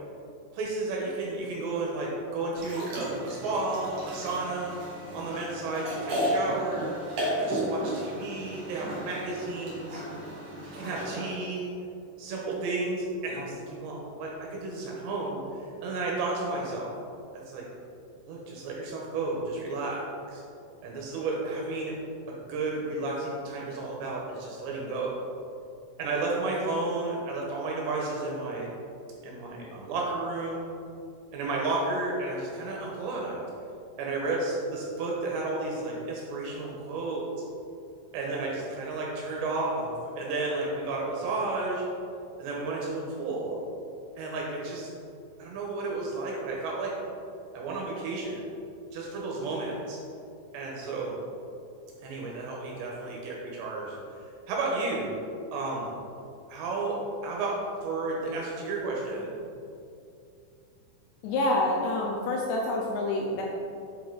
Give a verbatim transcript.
places that you can you can go and like go into a, a spa, a sauna. On the men's side, you can shower, just watch T V. They have magazines. You can have tea, simple things. And I was thinking, well, like I could do this at home. And then I thought to myself, it's like, look, just let yourself go, just relax. And this is what having a good, relaxing time is all about. It's just letting go. And I left my phone. I left all my devices in my in my uh, locker room and in my locker, and I just kind of unplugged. And I read this book that had all these like inspirational quotes, and then I just kind of like turned off. And then like we got a massage, and then we went into the pool, and like it just I don't know what it was like, but I felt like I went on vacation just for those moments. And so anyway, that helped me definitely get recharged. How about you? Um, how how about for the answer to your question? Yeah. Um, first, that sounds really that.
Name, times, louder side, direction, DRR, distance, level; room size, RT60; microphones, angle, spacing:
voice 1, 0.5-4.8 5.1-7.0 7.3-10.0 10.7-11.7 12.2-15.4 15.8-16.9 17.3-17.7 18.3-20.4 20.8-22.0 22.3-25.2 26.0-28.7 29.2-30.6 31.3-33.5 34.0-37.3 38.1-41.9 42.4-43.6 44.2-44.9 45.4-47.0 47.5-48.4 48.9-50.0 50.5-51.2 52.0-54.0 54.5-55.2 55.5-56.0 56.5-59.3, right 3 dB, 75° right, -3 dB, 2.9 m, -32 dB
sound 1, 2.6-11.3, equal, 55° right, 3.0 m, -34 dB
voice 2, 61.2-63.4, left 2 dB, 80° left, -1 dB, 2.6 m, -27 dB
7.7 x 5.4 x 3.8 m, 2.5 s
omnidirectional pair, 5.6 m